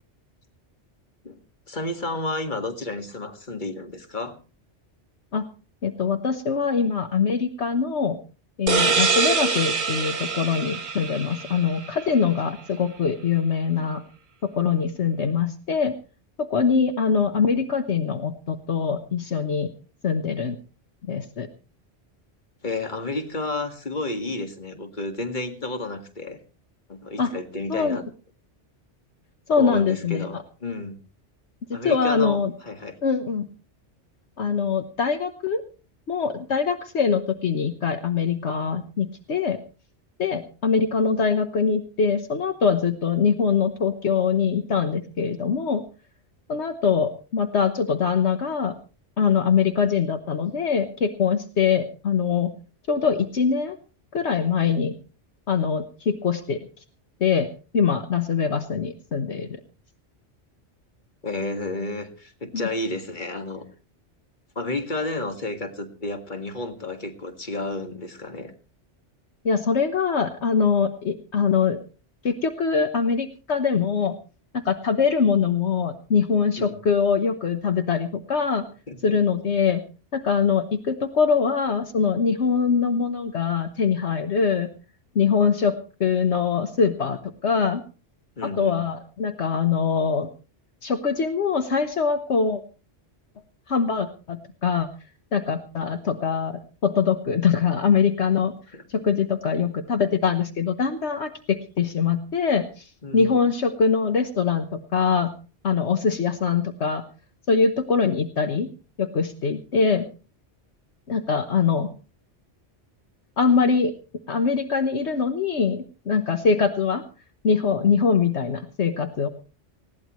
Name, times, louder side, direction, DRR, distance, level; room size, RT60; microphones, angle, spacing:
voice 1, 1.7-4.3 22.6-26.4 26.9-28.0 29.6-31.0 31.7-32.9 61.2-63.6 64.6-68.5 76.6-76.8 78.9-79.0 88.4-88.8 98.7-98.8 103.0-103.4, left 2 dB, 40° left, 6 dB, 2.1 m, -31 dB
voice 2, 5.8-8.2 8.6-14.0 14.5-15.9 16.4-19.7 20.0-20.6 21.1-21.5 27.2-27.3 27.7-28.0 29.5-30.4 31.7-32.5 33.0-33.5 34.4-35.6 36.1-39.6 40.2-45.8 46.5-48.7 49.2-52.5 52.9-53.8 54.1-54.9 55.5-56.6 57.2-59.5 62.5-62.7 69.4-71.8 72.2-74.2 74.6-78.6 79.0-79.8 80.1-84.7 85.1-87.8 88.4-90.3 90.8-92.6 93.7-94.9 95.3-98.5 98.9-105.3 105.6-107.0 107.5-108.7 109.0-110.0 111.1-111.9 113.4-113.9 114.3-117.0 117.4-119.3, left 6 dB, 70° left, 7 dB, 1.4 m, -23 dB
sound 1, 8.7-12.1, right 5 dB, 45° right, 1.2 m, -24 dB
20.0 x 16.5 x 3.1 m, 0.35 s
omnidirectional pair, 1.2 m